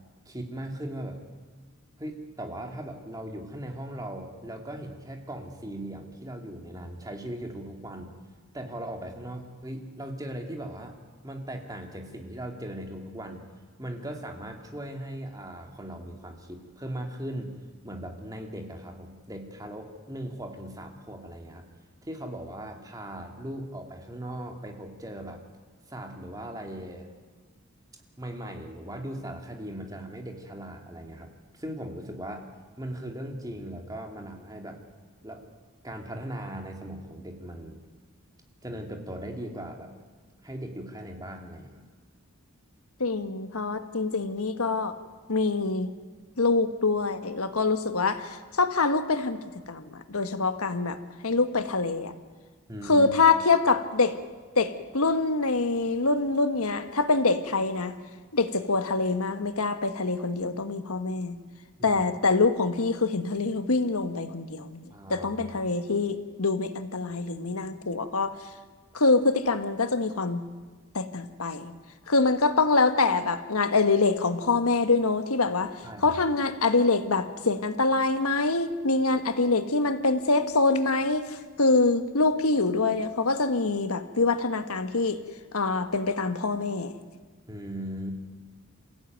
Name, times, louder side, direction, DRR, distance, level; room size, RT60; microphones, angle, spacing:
voice 1, 0.3-1.2 2.0-8.1 8.5-10.9 11.2-13.4 13.8-17.6 17.8-21.7 22.0-25.4 25.9-27.1 28.2-32.5 32.8-34.8 35.2-35.4 35.8-37.8 38.6-39.9 40.4-41.8 52.7-53.4 61.8-62.0 64.9-65.6 75.8-76.1 87.5-88.1, right 1 dB, 15° right, 3 dB, 2.6 m, -38 dB
voice 2, 43.0-44.9 45.3-45.9 46.4-49.4 49.7-51.0 51.2-52.1 52.9-54.2 54.6-57.9 58.3-61.4 61.8-68.4 68.9-70.4 70.9-71.7 72.1-75.7 76.0-85.2 85.5-86.9, left 3 dB, 85° left, 9 dB, 1.5 m, -25 dB
28.0 x 16.0 x 9.4 m, 1.4 s
head